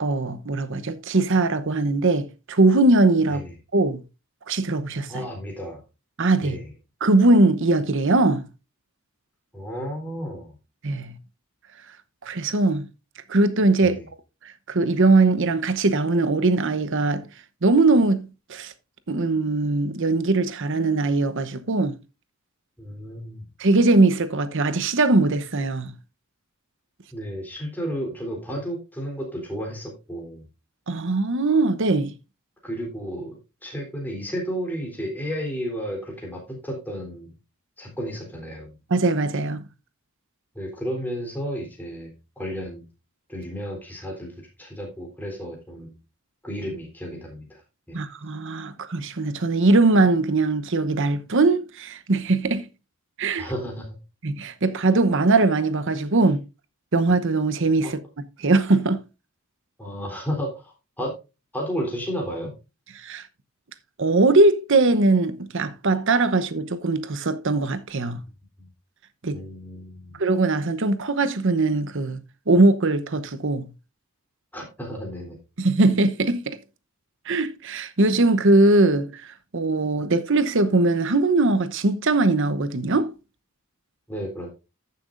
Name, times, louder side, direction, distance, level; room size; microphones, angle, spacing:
voice 1, 0.0-3.5 3.7-4.0 4.5-5.3 6.2-6.6 7.0-8.5 10.8-11.1 12.2-12.9 13.3-14.0 14.7-17.2 17.6-18.7 19.1-22.0 23.6-25.9 30.9-32.2 38.9-39.6 47.9-52.7 53.2-53.5 54.2-56.4 56.9-58.0 58.4-59.0 62.9-63.2 64.0-68.2 69.2-69.4 70.2-73.6 75.6-76.6 77.3-83.1, right 2 dB, 60° right, 0.9 m, -21 dB
voice 2, 5.1-5.8 6.4-6.6 9.5-10.5 13.8-14.1 22.8-23.5 27.1-30.5 32.6-37.3 37.8-38.8 40.6-42.9 43.3-44.3 44.6-45.9 46.4-47.6 47.9-48.0 53.4-53.9 57.8-57.9 59.8-61.1 61.5-62.5 68.6-68.7 69.3-70.2 74.5-75.4 84.1-84.5, equal, 10° left, 3.6 m, -32 dB
14.5 x 6.9 x 2.6 m
head